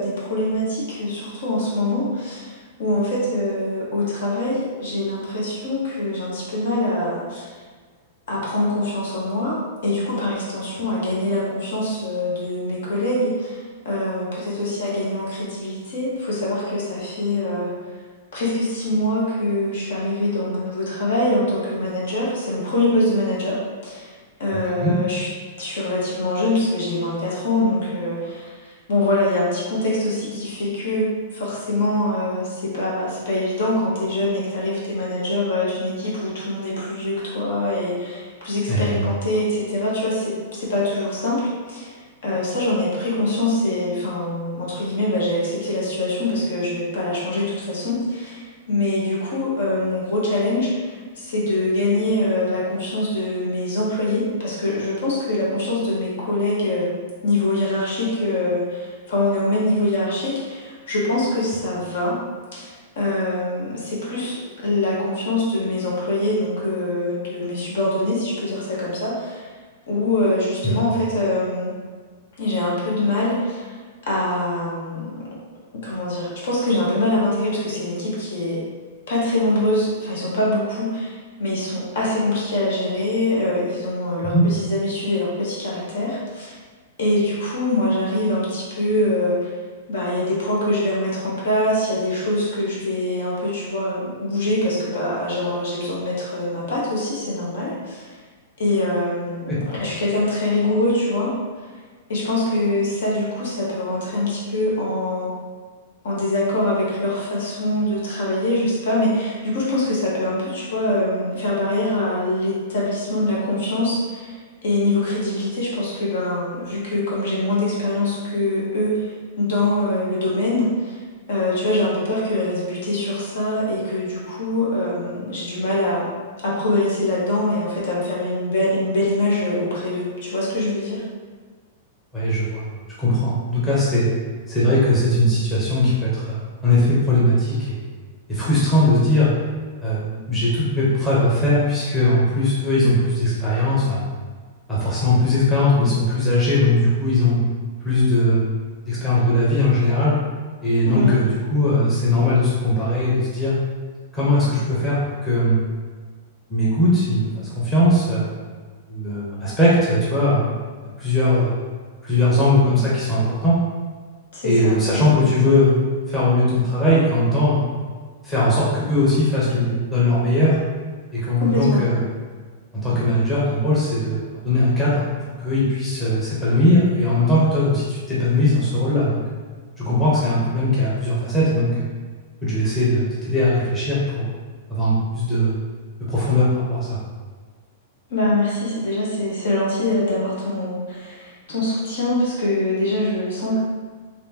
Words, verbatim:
Des problématiques, heu, surtout en ce moment où en fait, heu, au travail, j'ai l'impression que j'ai un petit peu de mal à à prendre confiance en moi et du coup, par extension, à gagner la confiance, heu, de mes collègues, heu, peut-être aussi à gagner en crédibilité. Il faut savoir que ça fait, heu, presque six mois que je suis arrivée dans mon nouveau travail en tant que manager. C'est mon premier poste de manager. OK. Heu, je suis je suis relativement jeune puisque j'ai vingt-quatre ans donc heu, bon voilà, il y a un petit contexte aussi qui fait que forcément, heu, c'est pas c'est pas évident quand tu es jeune et que tu arrives, tu es manager, heu, d'une équipe où tout le monde est plus vieux que toi et plus D'accord. expérimenté et cetera, tu vois? C'est c'est pas toujours simple. Heu, ça, j'en ai pris conscience et enfin, entre guillemets, bah, «j'ai accepté la situation» parce que je vais pas la changer de toute façon. Mais du coup, heu, mon gros challenge, c'est de gagner, heu, la confiance de mes employés parce que je pense que la confiance de mes collègues, heu, niveau hiérarchique, heu, enfin, on est au même niveau hiérarchique, je pense que ça va. Hem, c'est plus la confiance de mes employés, donc heu, de mes subordonnés, si je peux dire ça comme ça, où, heu, justement, en fait, hem, j'ai un peu de mal à, mmh, comment dire? Je pense que j'ai un peu de mal à m'intégrer parce que c'est une équipe qui est pas très nombreuse, enfin, ils sont pas beaucoup, mais ils sont assez compliqués à gérer, heu, ils ont, heu, leurs Mmh. petites habitudes et leurs petits caractères et du coup, moi, j'arrive un petit peu, heu, bah, il y a des points que je vais remettre en place, il y a des choses que je vais un peu, tu vois, bouger parce que, bah, j'ai en j'ai besoin de mettre, heu, ma patte aussi, c'est normal et hem, D'accord. je suis quelqu'un de très rigoureux, tu vois? Et je pense que ça, du coup, ça peut rentrer un petit peu en en désaccord avec leur façon de travailler, je sais pas, mais du coup, je pense que ça peut un peu, tu vois, hem, faire barrière à l'établissement de la confiance et niveau crédibilité, je pense que, ben, vu que comme j'ai moins d'expérience qu'eux dans, heu, le domaine, heu, tu vois, j'ai un peu peur qu'elles restent butées sur ça et que du coup, hem, j'ai du mal à à progresser là-dedans et en fait à me faire une belle une belle image, heu, auprès d'eux. Tu vois ce que je veux dire? Ouais, je vois, je comprends. En tout cas, c'est c'est vrai que c'est une situation qui peut être, heu, en effet problématique et et frustrant de se dire, heu: «J'ai toutes mes preuves à faire» puisque en plus, eux, ils ont plus d'expérience, enfin, pas forcément plus d'expérience, mais ils sont plus âgés, donc du coup, ils ont plus de d'expérience de la vie en général et donc heu, Ouais. du coup, heu, c'est normal de se comparer et de se dire: «Comment est-ce que je peux faire pour que, mmh, ils m'écoutent, ils me fassent confiance, heu, ils me respectent?» tu vois? Il y a plusieurs, heu, plusieurs angles comme ça qui sont importants C'est et ça. heu, sachant que tu veux faire au mieux ton travail et en même temps, faire en sorte qu'eux aussi fassent le donnent leur meilleur et qu'on donc Complètement. heu, en tant que manager, ton rôle, c'est de leur donner un cadre pour qu'eux, ils puissent, heu, s'épanouir et en même temps que toi aussi tu t'épanouisses dans ce rôle-là, donc heu, je comprends que c'est un problème qui a plusieurs facettes, donc heu, écoute, je vais essayer de de t'aider à réfléchir pour avoir un peu plus de de profondeur par rapport à ça. Bah, merci, c'est déjà c'est c'est gentil, heu, d'avoir ton ton soutien parce que déjà je sens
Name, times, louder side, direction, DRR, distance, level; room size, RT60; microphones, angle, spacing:
voice 1, 0.0-7.5 8.3-17.7 18.3-24.1 24.4-25.3 25.6-28.5 28.9-56.9 57.2-62.2 62.5-69.5 69.9-71.7 72.4-73.7 74.1-75.2 75.7-78.6 79.1-86.6 87.0-89.5 89.9-98.1 98.6-101.3 102.1-105.3 106.0-114.4 114.6-121.0 121.3-126.1 126.4-131.0 150.8-151.2 164.3-165.1 171.4-171.8 188.1-193.6, left 1 dB, 70° left, -5 dB, 1.4 m, -23 dB
voice 2, 132.1-132.6 133.0-134.1 134.5-137.8 138.3-139.3 139.8-144.0 144.7-147.4 147.8-148.6 148.9-150.2 150.6-153.6 154.1-155.6 156.5-158.3 158.9-160.5 161.0-161.5 162.0-163.6 164.4-167.6 168.2-170.6 171.1-172.0 172.7-175.1 175.4-179.2 179.8-181.9 182.4-184.3 184.7-185.6 186.1-187.0, left 1 dB, 10° left, -9 dB, 0.8 m, -19 dB
4.1 x 3.0 x 2.8 m, 1.5 s
supercardioid pair, 170°, 0 cm